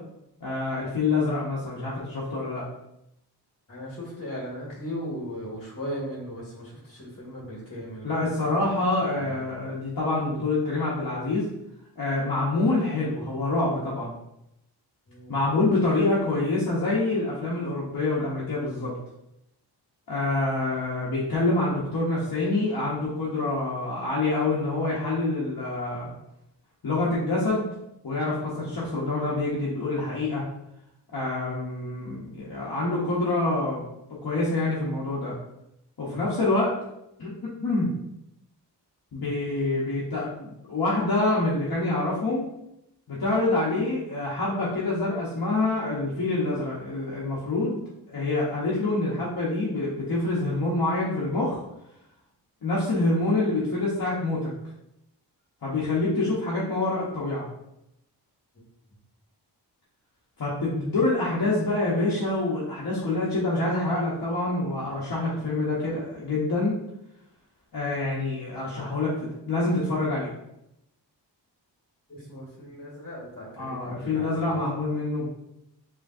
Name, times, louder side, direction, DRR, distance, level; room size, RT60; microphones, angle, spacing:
voice 1, 0.4-2.6 8.0-11.5 12.0-14.1 15.3-18.9 20.1-26.1 26.8-27.7 28.0-30.4 31.1-33.8 34.2-35.3 36.0-36.7 37.2-37.9 39.1-42.4 43.1-47.8 48.1-51.6 52.6-54.5 55.6-57.4 60.4-66.7 67.7-69.1 69.4-70.3 73.6-75.3, left 2 dB, 55° left, -7 dB, 1.1 m, -26 dB
voice 2, 3.7-8.6 9.1-9.5 15.1-15.4 72.1-74.6, equal, 35° left, -4 dB, 1.5 m, -38 dB
5.1 x 3.1 x 2.7 m, 0.83 s
cardioid pair, 60°, 43 cm